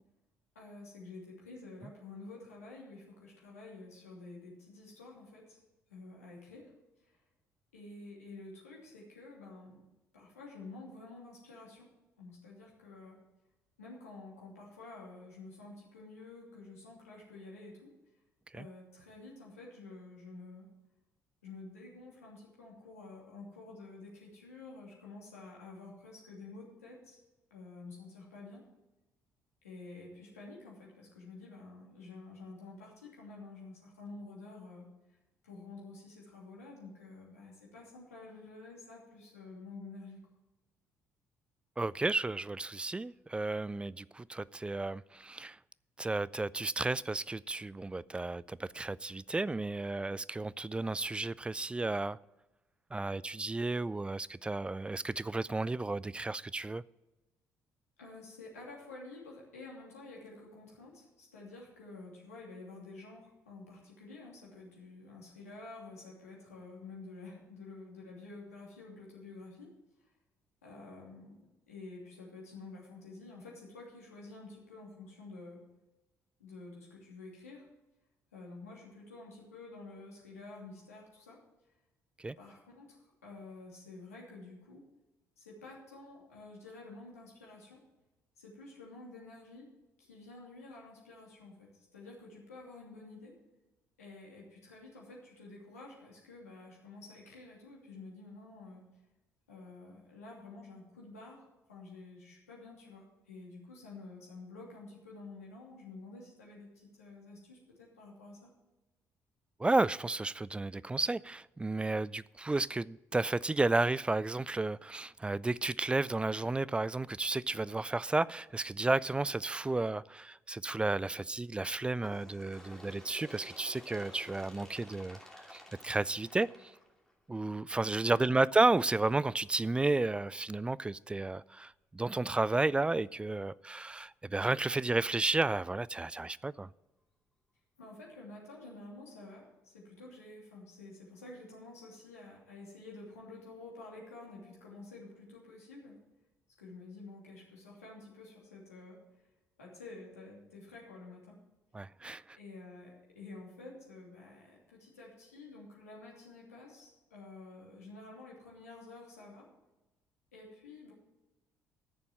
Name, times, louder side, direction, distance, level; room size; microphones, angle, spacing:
voice 1, 0.5-5.6 5.9-6.7 7.0-7.2 7.7-9.8 10.1-11.9 12.2-13.2 13.8-17.9 18.5-20.7 21.4-27.2 27.5-28.6 29.6-34.9 35.4-40.2 58.0-69.7 70.6-75.6 76.4-77.7 78.3-81.4 82.4-84.8 85.4-87.8 88.4-89.7 90.0-93.3 94.0-98.8 99.5-108.5 128.1-128.7 137.8-145.9 146.6-149.0 149.6-151.4 152.3-159.5 160.3-160.9, left 3 dB, 80° left, 2.8 m, -50 dB
voice 2, 41.8-45.6 46.0-52.2 52.9-56.8 82.2-82.4 109.6-126.7 127.3-136.7 151.7-152.4, right 2 dB, 15° right, 0.3 m, -32 dB
Bird, 122.0-127.4 128.3-128.4 128.8-128.9 129.7-129.8 130.7-130.8 131.7-131.8, left 1 dB, 5° left, 2.8 m, -52 dB
14.0 x 6.9 x 6.1 m
figure-of-eight pair, 50°, 8 cm